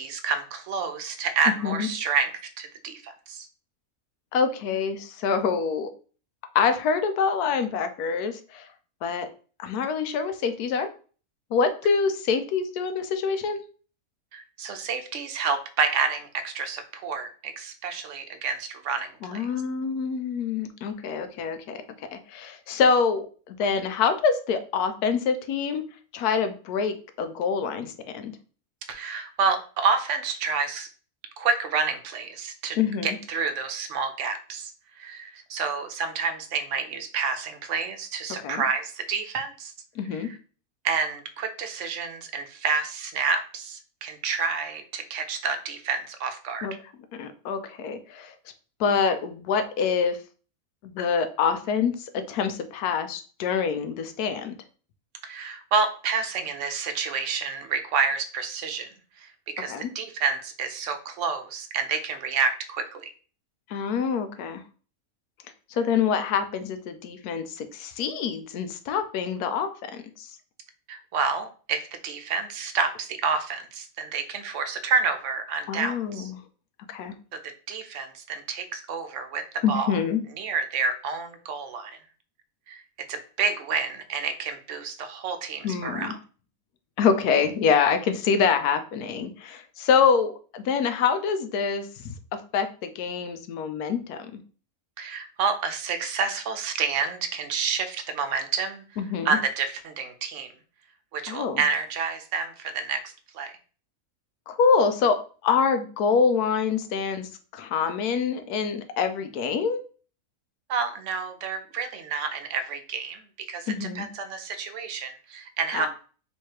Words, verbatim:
come close to add more hmm strength to the defense. Okay, so I've heard about linebackers, but I'm not really sure what safeties are. What do safeties do in this situation? So safeties help by adding extra support, especially against running plays. Um, okay, okay, okay, okay. So then how does the offensive team try to break a goal line stand? Well, offense tries quick running plays to Mm-hmm. get through those small gaps. So sometimes they might use passing plays to Okay. surprise the defense, Mm-hmm. and quick decisions and fast snaps can try to catch the defense off guard. Okay. Okay. S- But what if the offense attempts a pass during the stand? Well, passing in this situation requires precision because the Okay. defense is so close and they can react quickly. Oh, okay. So then what happens if the defense succeeds in stopping the offense? Well, if the defense stops the offense, then they can force a turnover on downs. Oh, okay. So the defense then takes over with the ball hmm near their own goal line. It's a big win and it can boost the whole team's morale. Hmm. Okay, yeah, I can see that happening. So then how does this affect the game's momentum? Well, a successful stand can shift the momentum on hmm the defending team, which will Oh, energize them for the next play. cool. So are goal line stands common in every game? Well, no, they're really not in every game because it hmm depends on the situation and how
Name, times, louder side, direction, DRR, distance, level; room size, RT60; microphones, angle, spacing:
voice 1, 0.0-2.3 2.6-3.5 14.3-17.3 17.6-19.4 28.9-30.9 31.4-32.8 33.0-34.7 35.0-39.7 40.1-40.4 40.8-46.7 55.2-58.9 59.2-59.3 59.6-63.1 70.9-76.3 77.7-79.4 79.7-80.0 80.4-82.0 82.7-82.8 83.1-86.1 95.0-98.8 99.2-100.5 101.1-103.0 103.3-103.5 110.7-113.2 113.5-115.9, right 5 dB, 60° right, 7 dB, 0.9 m, -29 dB
voice 2, 4.3-5.9 6.5-8.7 9.0-9.3 9.6-10.9 11.5-13.6 19.2-21.8 22.1-25.8 26.1-28.3 32.8-33.2 38.4-38.6 40.0-40.3 46.6-46.7 47.2-48.3 48.8-50.2 50.8-54.5 59.7-59.9 63.7-64.6 65.7-70.3 75.7-76.4 76.9-77.1 79.6-80.2 85.6-86.1 87.0-92.1 92.5-94.3 99.0-99.4 101.3-101.6 104.5-105.2 105.4-109.8 113.7-114.1 115.7-115.9, left 6 dB, 85° left, 9 dB, 1.1 m, -25 dB
3.3 x 3.1 x 4.5 m, 0.39 s
omnidirectional pair, 1.6 m